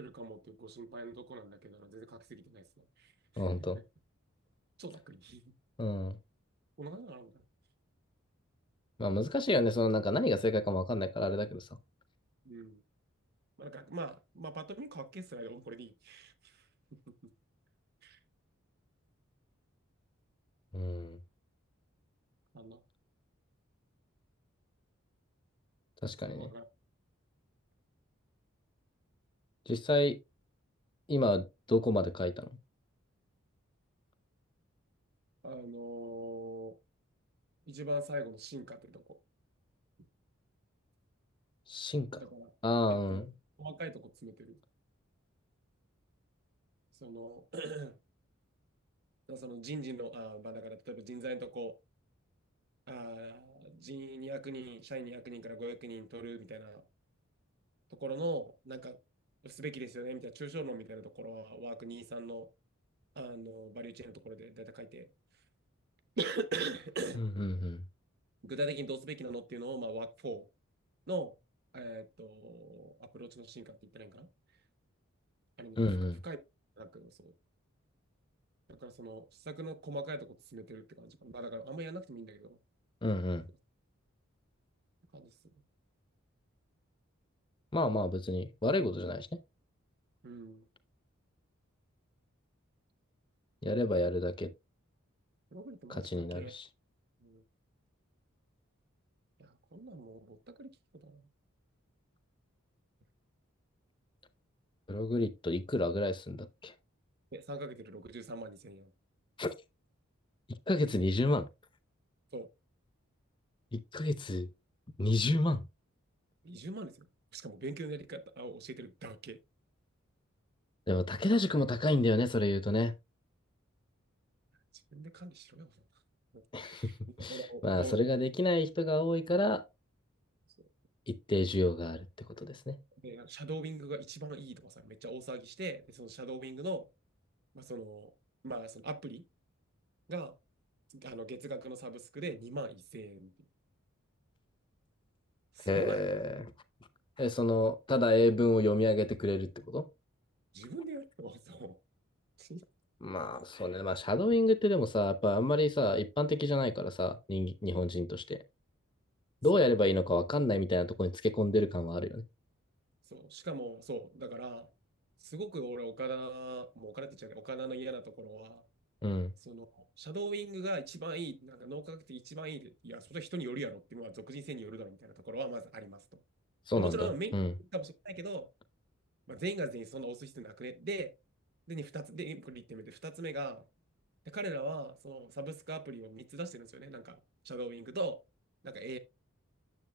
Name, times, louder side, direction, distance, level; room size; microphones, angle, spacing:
voice 1, 0.0-3.8 4.8-5.4 6.8-7.3 12.4-12.8 13.6-16.6 18.0-18.2 22.5-22.8 26.4-26.6 35.4-36.7 37.7-39.0 42.1-42.5 42.9-43.2 43.6-44.6 47.0-47.9 49.3-51.7 52.9-56.8 58.0-59.0 59.4-62.5 63.2-65.1 66.2-67.2 68.4-70.5 71.1-71.3 71.7-74.3 75.6-76.4 76.8-77.3 78.7-82.6 85.1-85.3 90.2-90.7 95.5-96.5 97.2-97.4 99.4-100.7 101.0-101.3 107.3-108.9 112.3-112.5 116.4-119.4 124.9-125.7 126.3-128.2 133.0-136.9 137.5-138.1 138.4-139.2 140.1-140.3 140.9-143.3 145.5-146.0 150.5-151.8 152.4-152.6 159.5-159.8 163.1-164.7 165.2-168.6 169.4-176.2 176.7-177.3 177.7-178.5 179.3-181.1 181.7-183.7 184.3-187.2 187.4-188.2 188.6-189.0, right 2 dB, 45° right, 0.7 m, -41 dB
voice 2, 3.4-3.8 5.8-6.2 9.0-11.7 20.7-21.2 26.0-26.5 29.7-30.2 31.1-32.6 41.7-42.2 42.6-43.3 67.1-67.8 75.8-76.2 83.0-83.5 87.7-89.3 93.6-94.5 96.0-96.7 104.9-106.7 109.4-109.5 110.5-111.5 113.7-114.5 115.0-115.6 120.9-122.9 126.5-126.9 127.2-129.6 131.1-132.1 132.4-132.8 145.7-146.5 147.2-149.9 153.0-158.4 159.4-162.2 169.0-169.3 176.7-177.5, left 1 dB, 20° left, 0.6 m, -30 dB
9.4 x 7.1 x 2.2 m
head